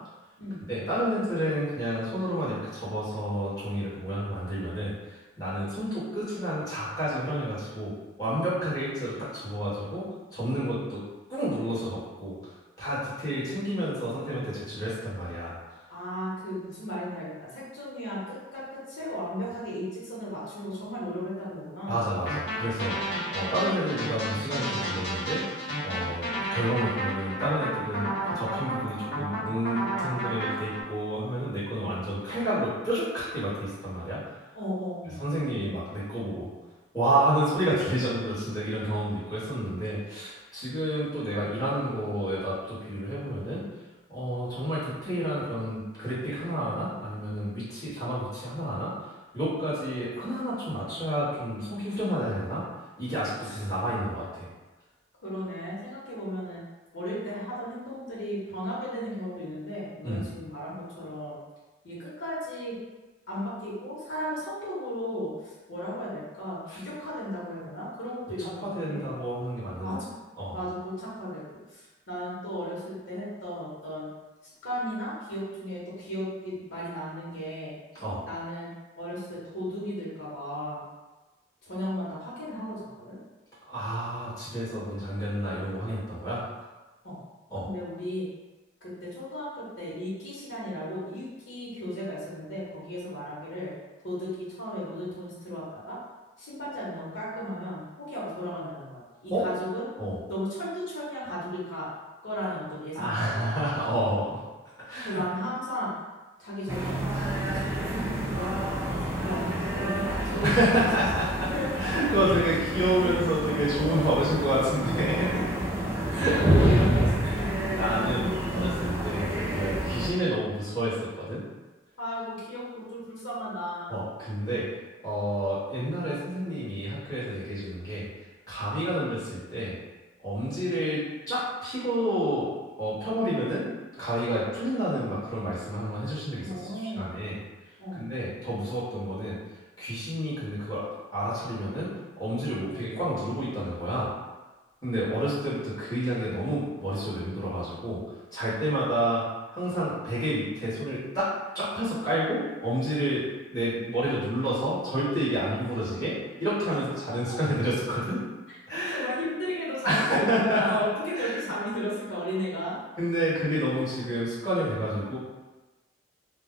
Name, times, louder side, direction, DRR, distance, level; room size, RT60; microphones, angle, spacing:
voice 1, 0.7-7.9 8.2-10.1 10.3-11.0 11.3-12.3 12.8-15.5 21.9-22.9 23.3-25.4 25.8-28.1 28.3-34.3 35.2-36.5 36.9-43.6 44.1-49.1 49.3-52.6 53.0-54.5 60.0-60.4 66.7-66.8 68.4-70.0 70.4-70.7 77.9-78.2 83.7-86.4 87.5-87.7 99.3-99.4 100.0-100.2 102.9-104.4 104.9-105.2 110.4-111.5 111.8-115.3 116.1-116.4 117.2-121.4 123.9-124.6 125.0-128.1 128.5-129.7 130.2-131.0 131.3-132.5 132.8-137.3 137.9-139.4 139.8-140.9 141.1-144.1 144.8-148.0 148.3-149.2 149.5-151.3 151.5-153.2 153.5-158.2 158.7-159.1 159.8-160.8 161.2-161.4 163.0-165.2, equal, 20° left, -10 dB, 1.1 m, -29 dB
voice 2, 15.9-22.0 34.5-35.2 53.5-53.6 55.2-56.6 56.9-61.4 61.8-62.8 63.3-65.3 65.7-69.1 69.8-70.1 70.5-71.8 72.1-74.1 74.6-77.7 78.3-78.7 79.0-80.8 81.6-83.2 87.0-87.2 87.6-88.3 88.8-93.7 94.0-96.0 96.4-99.9 100.3-101.9 102.2-103.4 105.0-105.9 106.4-108.5 108.8-110.7 111.1-111.2 111.5-111.9 115.3-117.5 122.0-124.0 136.4-137.1 137.8-138.0 157.1-157.4 158.9-162.8, equal, 90° left, -7 dB, 0.8 m, -35 dB
sound 1, 22.3-30.8, right 1 dB, 60° left, 0.9 m, -32 dB
sound 2, 106.7-120.1, right 1 dB, 15° right, 0.4 m, -28 dB
2.2 x 2.0 x 3.6 m, 1.2 s
head